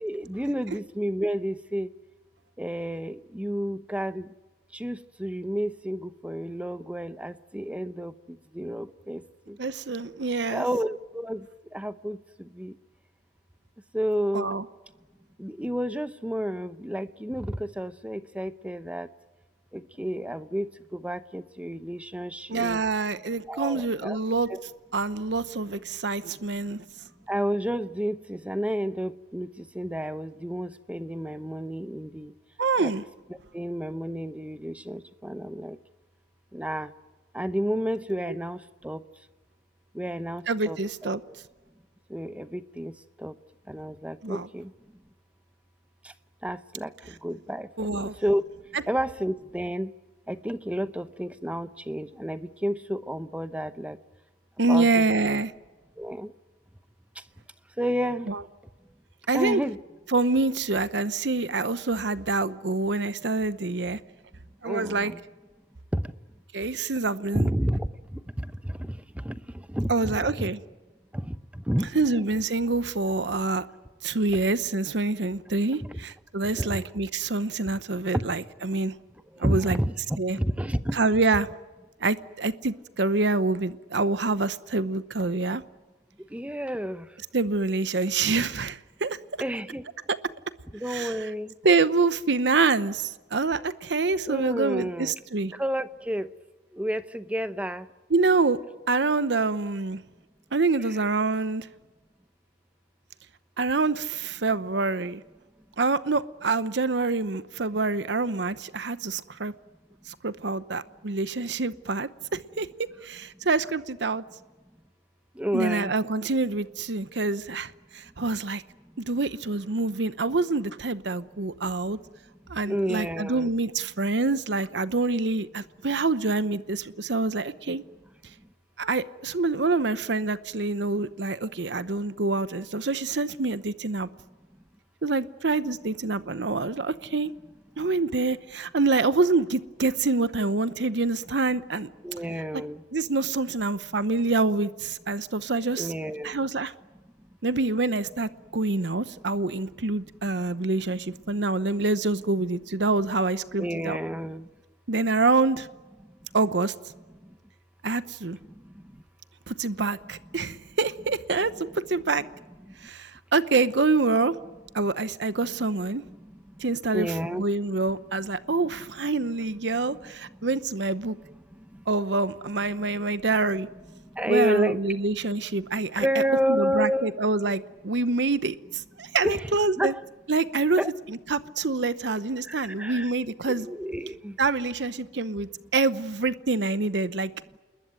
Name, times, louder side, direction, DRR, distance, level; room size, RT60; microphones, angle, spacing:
voice 1, 0.0-1.9 2.6-4.3 4.8-8.1 8.5-9.2 9.5-9.6 10.5-11.4 11.7-12.2 12.6-12.7 13.9-14.5 15.4-19.1 20.0-22.8 23.5-24.2 24.5-24.6 27.3-29.5 29.7-32.3 32.8-32.9 33.5-35.8 36.5-36.9 37.3-38.6 38.8-39.0 40.0-40.8 42.1-42.9 43.2-43.3 43.7-44.7 46.4-46.9 47.2-48.4 48.9-49.9 50.3-54.0 54.7-55.2 56.0-56.3 57.8-58.3 59.3-59.8 64.6-65.2 65.9-66.0 67.3-67.9 68.4-68.5 68.8-68.9 69.2-69.3 69.7-70.5 71.1-71.3 71.7-72.3 76.5-76.8 79.4-79.9 80.4-80.9 86.3-87.1 89.4-89.8 90.7-91.5 94.3-95.1 95.6-96.3 96.8-97.8 115.4-115.9 122.7-123.5 142.0-142.8 145.8-146.4 153.6-154.4 166.9-167.4 174.2-174.8 176.0-177.1 179.2-179.5 179.8-180.0 180.8-180.9 182.8-183.1 183.5-184.3, equal, 5° right, 12 dB, 0.8 m, -30 dB
voice 2, 9.6-10.6 14.3-14.6 22.5-24.5 24.9-26.8 32.6-33.0 40.5-41.2 44.2-44.5 47.8-48.1 54.6-55.5 58.3-58.4 59.3-59.6 60.1-64.0 64.6-65.1 66.5-67.5 69.9-70.6 71.9-73.7 74.0-78.9 79.4-79.8 80.2-80.4 80.9-81.5 82.0-85.6 87.3-89.2 90.1-90.2 90.9-91.1 91.6-95.5 98.1-98.6 98.9-100.0 100.5-101.7 103.6-105.2 105.8-109.5 110.1-114.2 115.5-118.6 119.0-122.0 122.5-127.8 128.8-134.1 135.0-137.3 137.8-141.9 142.9-145.9 146.2-146.7 147.4-154.0 154.9-155.7 156.3-156.7 157.8-158.4 159.5-162.3 162.8-164.4 164.7-166.0 166.6-167.1 167.3-171.2 171.9-173.7 174.3-176.2 176.5-179.9 180.3-180.8 181.3-183.7 184.4-187.3, right 3 dB, 70° right, 14 dB, 0.8 m, -26 dB
28.0 x 21.0 x 9.1 m, 1.3 s
head